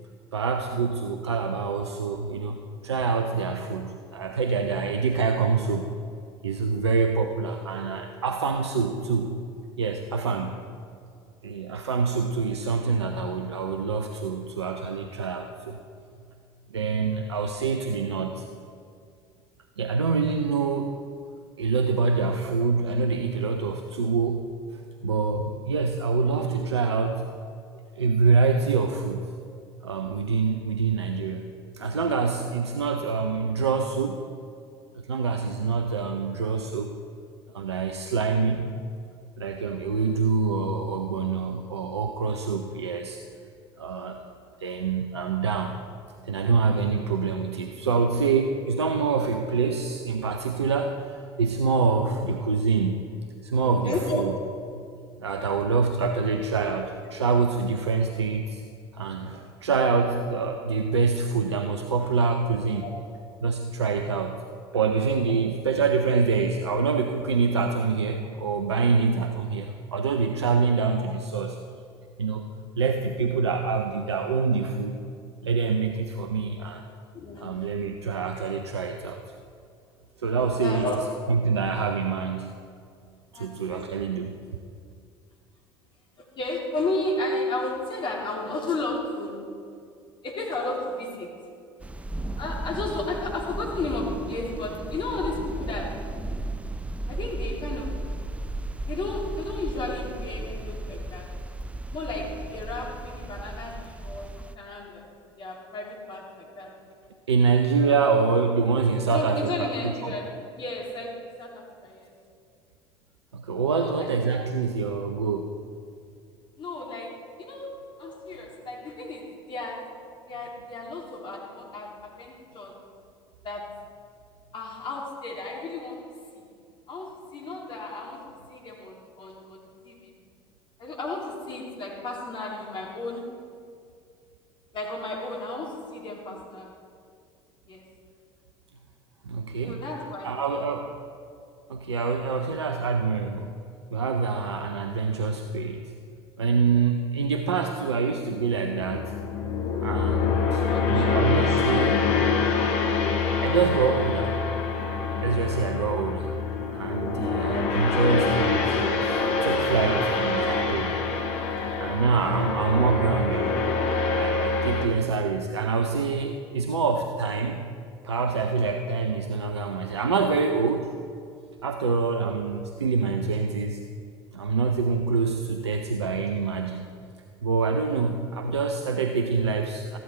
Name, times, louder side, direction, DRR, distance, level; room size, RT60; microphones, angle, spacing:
voice 1, 0.3-5.9 6.4-9.3 9.8-10.6 11.4-15.8 16.7-18.5 19.8-20.9 21.6-27.2 28.0-29.3 29.8-34.2 34.9-36.9 37.5-38.7 39.4-43.2 43.8-44.2 44.6-45.8 46.2-53.2 53.4-54.3 54.7-54.8 55.2-58.6 58.9-62.9 63.4-64.4 64.7-71.6 72.2-75.0 75.4-76.9 77.4-79.2 80.2-81.0 81.3-82.6 83.3-84.4 107.3-110.1 113.3-115.5 139.2-139.8 140.2-141.0 141.7-143.6 143.9-145.9 146.4-149.2 149.8-152.0 153.4-154.4 155.2-156.4 156.7-161.0 161.8-163.6 164.1-167.6 168.0-170.9 171.6-173.8 174.3-177.0 177.4-180.0, right 5 dB, 80° right, 6 dB, 0.6 m, -26 dB
voice 2, 53.6-54.2 55.4-55.6 62.8-62.9 65.3-65.4 77.1-77.6 80.4-81.0 83.3-83.9 86.4-89.4 90.2-91.3 92.4-95.9 97.1-97.9 98.9-101.3 101.9-105.1 105.4-106.7 107.8-108.0 109.1-110.3 110.5-111.1 111.4-112.1 113.7-114.3 116.6-117.1 117.4-117.7 118.0-119.8 120.3-122.8 123.4-123.6 124.5-126.0 126.3-126.5 126.9-130.1 130.8-133.2 134.7-136.7 137.7-137.8 139.6-140.3 150.4-151.2 160.3-160.4, left 2 dB, 35° left, -1 dB, 2.9 m, -33 dB
sound 1, 91.8-104.6, right 1 dB, 10° right, 0.5 m, -35 dB
sound 2, 148.8-164.9, left 4 dB, 55° left, 1.3 m, -25 dB
14.0 x 11.5 x 4.4 m, 2.3 s
figure-of-eight pair, 65°, 14 cm